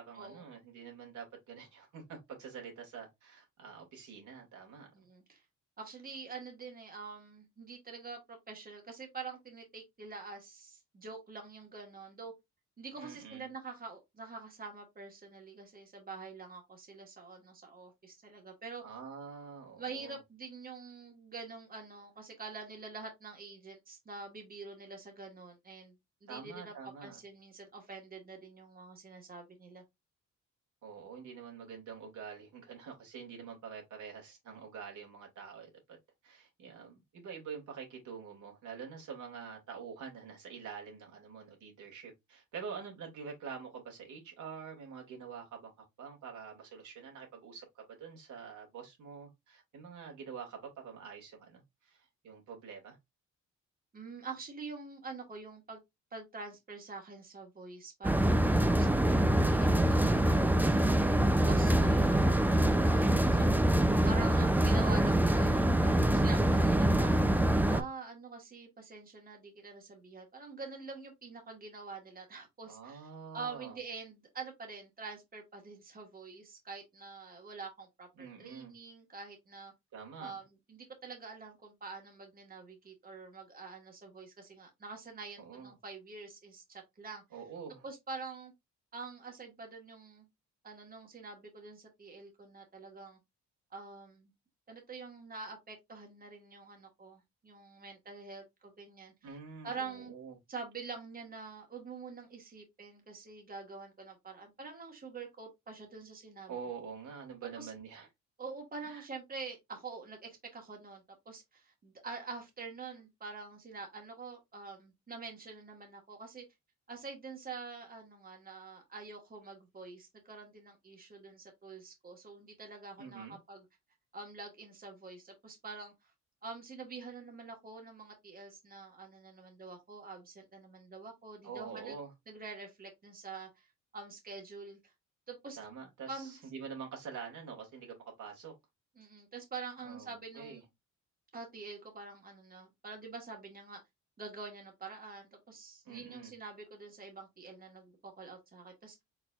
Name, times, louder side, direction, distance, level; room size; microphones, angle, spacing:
voice 1, 0.0-4.9 13.0-13.5 18.8-20.2 26.3-27.2 30.8-36.0 36.2-45.7 46.0-53.0 61.0-61.4 72.7-73.8 78.2-78.7 79.9-80.4 85.4-85.7 87.3-87.8 99.2-100.4 106.5-108.1 108.8-109.1 123.0-123.4 131.4-132.1 135.6-138.5 139.8-140.6 145.9-146.3, right 6 dB, 75° right, 2.3 m, -46 dB
voice 2, 4.9-5.4 5.8-12.3 12.8-18.8 19.8-25.9 26.2-26.7 27.0-29.8 53.9-55.8 56.1-63.7 64.0-67.2 67.7-79.7 80.2-80.4 80.7-87.2 87.8-88.5 88.9-90.3 90.6-93.2 93.7-94.3 94.7-99.1 99.6-100.1 100.5-106.5 107.6-107.7 108.4-116.4 116.9-123.6 124.1-126.1 126.4-132.0 132.3-133.7 133.9-134.9 135.3-135.6 136.1-136.4 139.0-140.7 141.3-143.8 144.2-149.0, right 4 dB, 30° right, 1.6 m, -46 dB
sound 1, 58.0-67.8, right 1 dB, 5° right, 0.5 m, -25 dB
4.5 x 4.1 x 2.5 m
cardioid pair, 90°, 30 cm